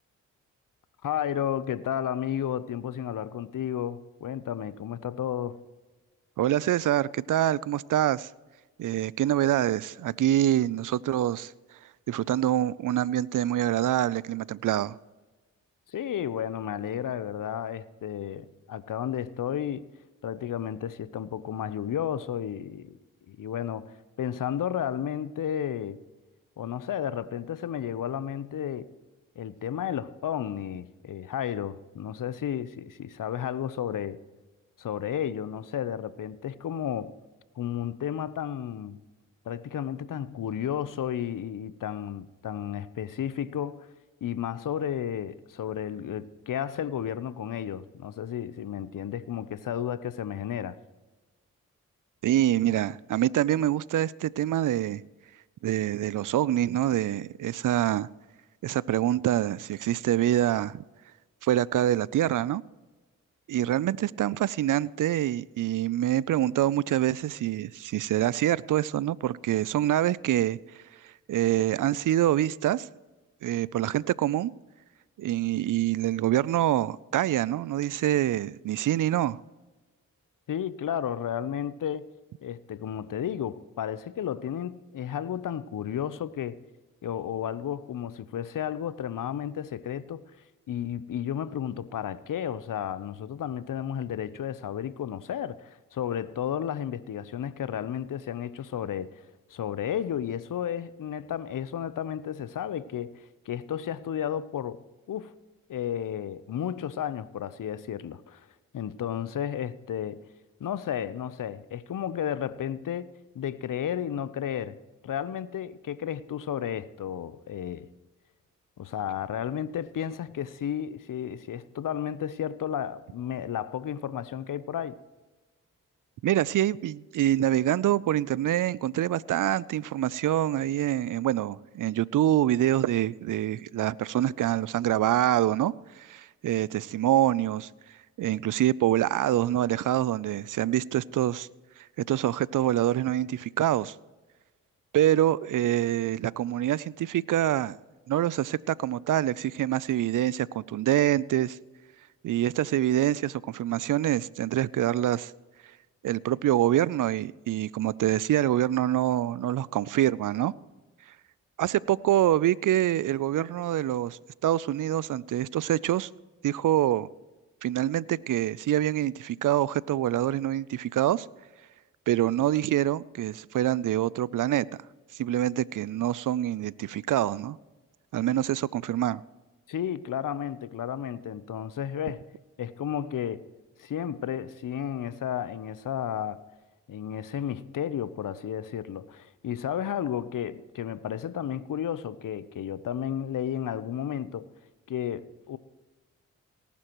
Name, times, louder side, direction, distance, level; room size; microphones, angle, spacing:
voice 1, 1.0-5.6 15.9-19.9 20.2-23.0 23.3-26.0 26.6-28.9 29.4-34.2 34.8-37.1 37.6-39.0 39.5-43.9 44.2-50.8 80.5-82.1 82.4-86.6 87.0-90.2 90.7-99.2 99.5-103.1 103.5-104.8 105.1-105.3 105.7-108.5 108.7-110.2 110.6-113.1 113.3-114.8 115.0-117.9 118.8-125.0 179.7-182.2 182.6-183.5 183.8-186.4 186.9-194.5 194.9-195.6, left 9 dB, 65° left, 0.8 m, -32 dB
voice 2, 6.4-8.3 8.8-11.5 12.1-15.0 52.2-55.0 55.6-58.1 58.6-60.8 61.4-62.6 63.5-72.9 73.4-74.5 75.2-79.4 126.2-141.5 141.8-144.0 144.9-147.8 148.1-151.6 152.2-155.3 156.0-160.5 161.6-166.1 166.4-167.1 167.6-171.3 172.1-174.7 175.1-177.6 178.1-179.2, right 12 dB, 60° right, 0.5 m, -25 dB
18.5 x 11.5 x 3.0 m
supercardioid pair, 45°, 35 cm